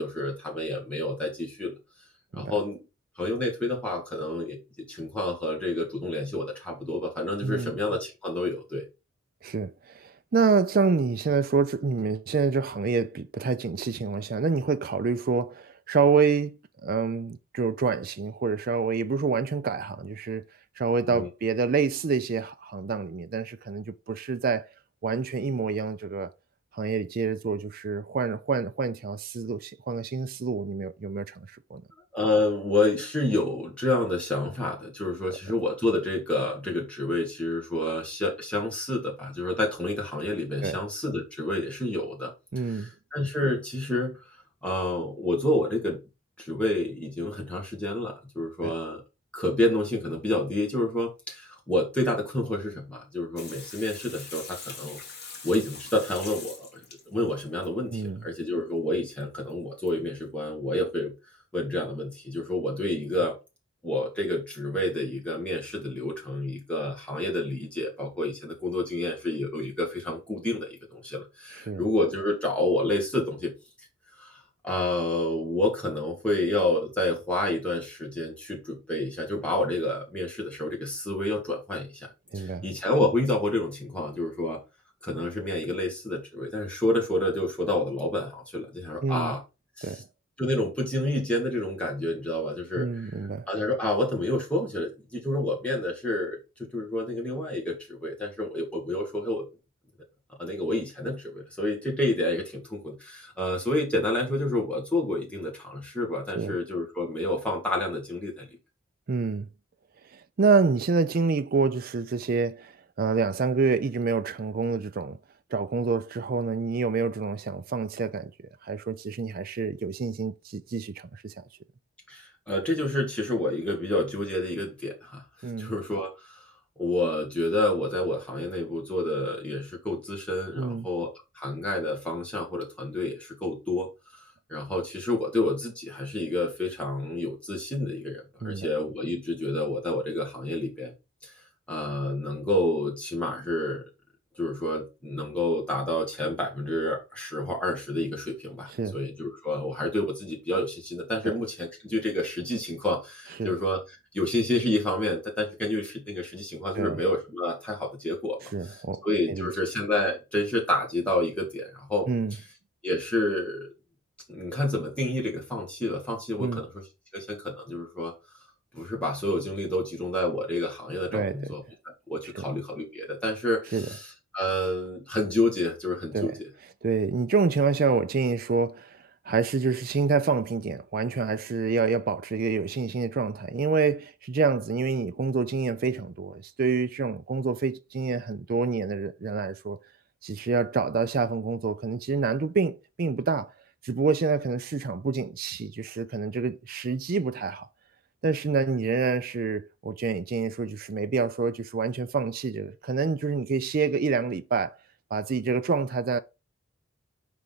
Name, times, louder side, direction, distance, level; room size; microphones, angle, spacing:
voice 1, 0.0-1.8 2.3-2.8 3.2-8.9 21.1-21.3 32.1-42.3 42.7-44.2 44.6-46.0 46.4-49.0 49.3-55.0 55.4-56.8 57.1-61.1 61.5-63.4 63.8-73.5 74.2-74.4 74.6-82.1 82.3-84.6 85.0-89.4 89.8-90.0 90.4-93.2 93.5-99.5 100.4-108.5 122.1-125.2 125.6-126.5 126.8-134.2 134.5-140.9 141.2-141.3 141.7-143.8 144.4-162.4 162.8-163.7 164.3-166.7 167.1-168.1 168.7-174.1 174.3-176.5, left 1 dB, 5° left, 2.0 m, -29 dB
voice 2, 9.4-20.4 20.8-24.7 25.0-26.3 26.7-31.8 40.6-40.8 42.5-42.9 48.6-48.7 57.9-58.2 71.6-71.8 82.3-82.7 89.0-89.3 89.8-90.0 92.8-93.5 106.3-106.6 109.1-109.5 110.1-115.2 115.5-118.3 118.6-121.4 125.4-125.7 130.6-130.9 138.4-138.7 148.8-149.0 151.2-151.3 153.4-153.5 156.8-157.0 158.5-159.5 162.1-162.3 166.4-166.6 171.1-171.4 172.3-172.4 173.7-173.9 176.1-176.3 176.8-189.8 190.2-193.5 193.8-197.7 198.2-204.8 205.1-206.2, right 5 dB, 45° right, 0.4 m, -27 dB
Water tap faucet / Sink (filling or washing), 53.4-57.7 59.1-59.2 59.5-59.6 59.9-60.0, left 5 dB, 50° left, 2.1 m, -43 dB
4.8 x 3.9 x 5.5 m
head